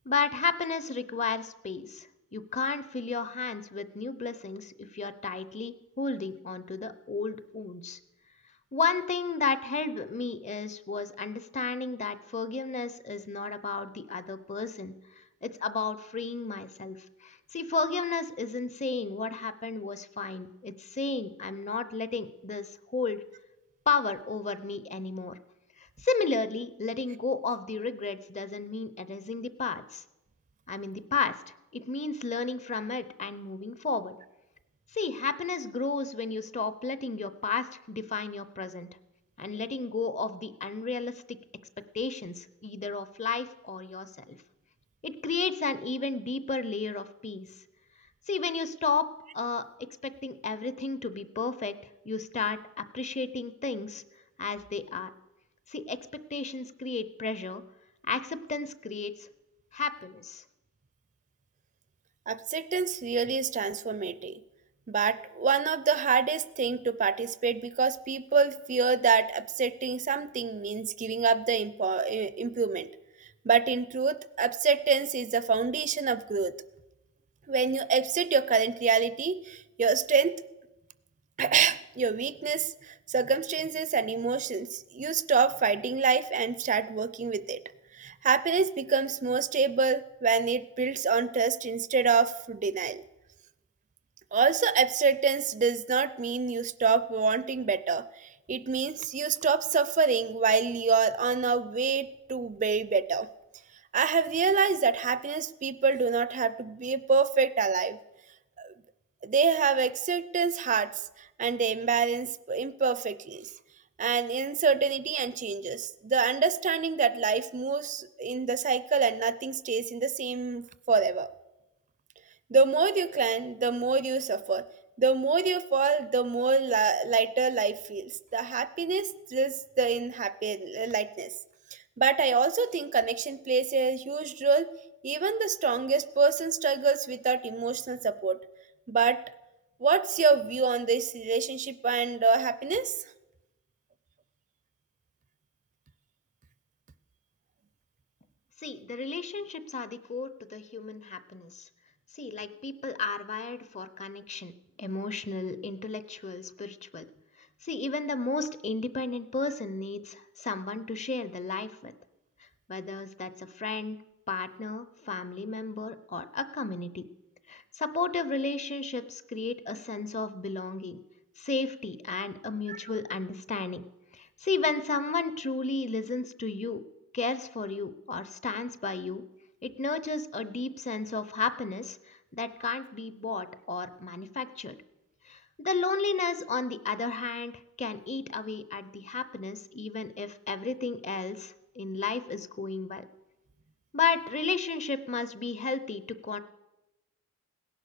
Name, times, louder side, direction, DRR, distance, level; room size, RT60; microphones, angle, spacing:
voice 1, 0.1-8.0 8.7-23.2 23.9-25.4 26.0-30.0 30.7-31.4 31.7-34.2 34.9-39.0 39.4-41.4 41.9-44.4 45.0-47.5 48.3-49.7 50.0-51.8 52.0-54.0 54.4-55.1 55.7-57.6 58.1-59.3 59.7-60.4 148.6-151.7 152.2-154.5 154.8-157.1 157.6-161.9 162.7-164.0 164.3-167.0 167.5-171.0 171.4-173.8 174.1-176.8 177.1-179.2 179.6-184.7 185.3-193.0 193.9-196.4, left 4 dB, 30° left, 15 dB, 0.7 m, -33 dB
voice 2, 62.3-64.4 64.9-72.9 73.4-76.5 77.5-80.3 81.4-87.6 87.9-93.0 94.3-103.3 103.9-108.0 108.6-108.7 109.2-110.9 111.2-113.5 114.0-121.3 122.5-124.6 125.0-131.3 131.7-134.7 135.0-138.4 138.9-139.2 139.8-142.9 172.7-172.8, right 5 dB, 35° right, 17 dB, 0.4 m, -26 dB
17.0 x 11.0 x 6.7 m, 0.97 s
head